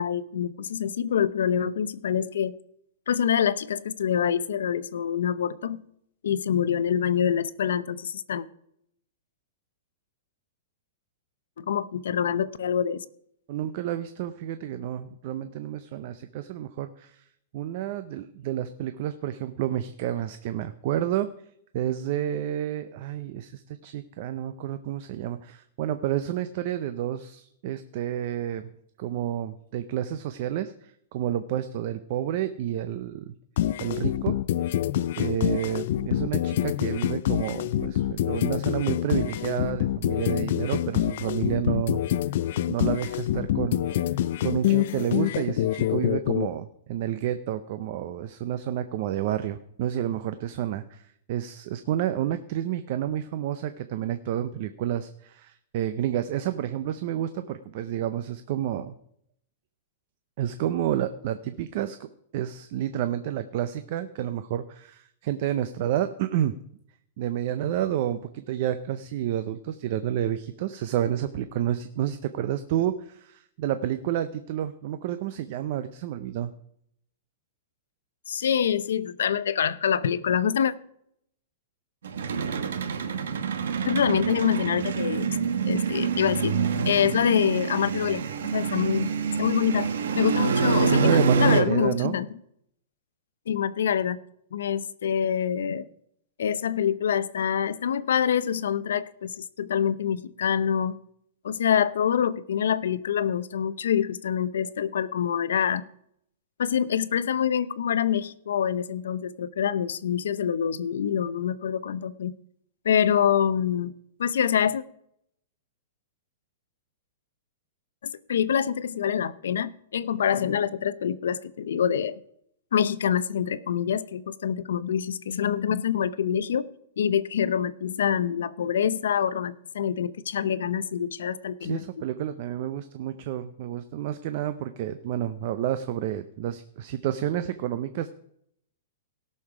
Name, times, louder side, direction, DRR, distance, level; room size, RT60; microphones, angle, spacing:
voice 1, 0.0-2.5 3.1-5.8 6.2-8.5 11.6-13.0 78.3-80.7 83.8-85.3 85.7-86.6 86.8-88.2 88.5-89.1 89.4-89.9 90.1-92.3 93.5-94.2 94.5-95.9 96.4-101.0 101.4-105.8 106.6-112.3 112.8-113.9 114.2-114.8 118.0-122.2 122.7-126.7 127.0-131.8, left 8 dB, 90° left, 16 dB, 0.6 m, -26 dB
voice 2, 13.5-17.2 17.5-21.3 21.7-28.7 29.0-33.3 33.8-34.4 35.2-42.0 42.7-44.1 44.4-58.9 60.4-62.1 62.3-66.6 67.2-76.5 90.9-92.2 131.6-138.1, right 11 dB, 35° right, 11 dB, 0.5 m, -30 dB
sound 1, 33.6-46.5, left 12 dB, 45° left, 0.4 m, -26 dB
sound 2, 82.0-91.6, right 5 dB, 85° right, 1.3 m, -26 dB
17.0 x 6.5 x 4.9 m, 0.72 s
supercardioid pair, 175°, 0 cm